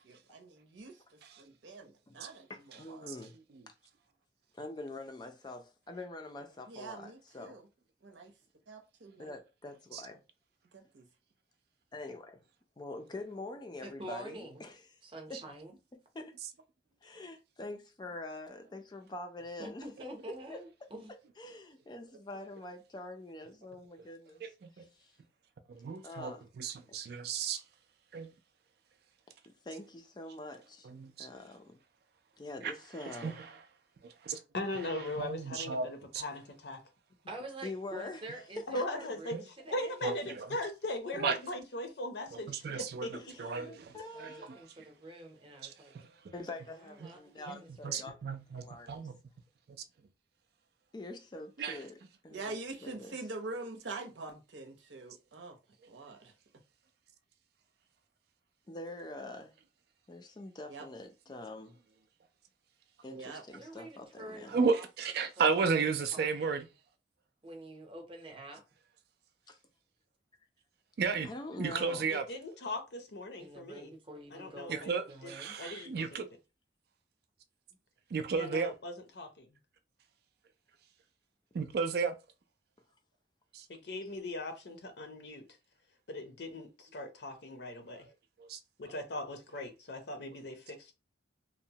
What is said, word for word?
I mean, you used to sleep in, but not anymore. Mm-hmm. I've been running myself. I've been running myself yeah, a lot. Yeah, me too. So. When I have to. That, that's why. Get these. Anyway, well, good morning, everybody. Good morning, sunshine. Thanks for uh, thanks for bobbing in. In spite of my tardiness, oh my goodness. Uh, thank you so much. Um, yeah, this. Uh, I don't know, Rue. I was having a bit of a panic attack. I was like, you were? Was there, is there a room today? Wait a minute, it's Thursday. Where is my joyful message? I was looking for the room, and I was like, in fact, I haven't down started. You're so cute. Yeah, you should see the rooms I bumped into. Oh my God. There, uh, there's some definite, yep. um, interesting yep. stuff out there. Man. I wasn't using the same word. When you open the app? Yeah, you, you close the app. It didn't talk this morning for me. Before you I don't know. You, clo- you, cl- you close yeah, the app. It wasn't talking. You close the app. It gave me the option to unmute, but it didn't start talking right away, which I thought was great. So I thought maybe they fixed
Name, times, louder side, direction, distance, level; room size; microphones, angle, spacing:
voice 1, 0.0-3.1 6.7-7.7 8.0-8.3 8.7-9.3 10.7-11.1 52.3-55.6 55.9-56.3 60.7-60.9 63.0-63.4, right 3 dB, 85° right, 0.7 m, -45 dB
voice 2, 2.5-3.3 3.7-3.8 4.5-7.6 9.2-10.2 11.9-12.4 12.8-14.8 15.3-15.4 15.9-16.4 17.0-19.9 20.3-20.6 21.4-24.4 24.8-25.1 26.0-26.4 29.5-30.9 31.2-31.8 32.4-33.5 37.6-38.2 38.7-38.9 43.1-44.6 46.3-48.1 48.5-49.1 50.9-53.2 58.7-59.5 60.1-61.8 63.0-64.6 69.5-69.6 71.2-72.1 75.7-75.9, left 2 dB, 25° left, 0.4 m, -45 dB
voice 3, 13.8-14.6 15.0-15.7 19.6-21.1 37.3-40.1 44.1-45.9 46.7-48.2 63.6-64.8 65.4-65.8 66.1-66.6 67.4-68.6 73.4-75.6, right 1 dB, 30° right, 0.7 m, -47 dB
voice 4, 25.7-27.6 28.1-28.3 30.8-31.3 32.6-32.7 33.1-33.5 34.0-34.4 35.2-35.9 36.1-36.2 40.0-40.5 41.2-41.4 42.5-43.1 43.4-44.6 45.6-46.0 47.5-49.1 51.6-51.8 64.5-66.7 71.0-71.3 71.6-72.2 74.7-76.3 78.1-78.7 81.5-82.1 83.5-83.7 88.4-88.6, right 5 dB, 55° right, 0.3 m, -33 dB
voice 5, 34.5-36.8 38.7-43.2 72.1-73.9 74.3-74.9 75.2-75.3 75.6-76.3 78.3-79.5 83.7-85.5 86.1-88.1 88.8-90.9, left 1 dB, 65° left, 0.6 m, -40 dB
2.8 x 2.1 x 2.7 m
head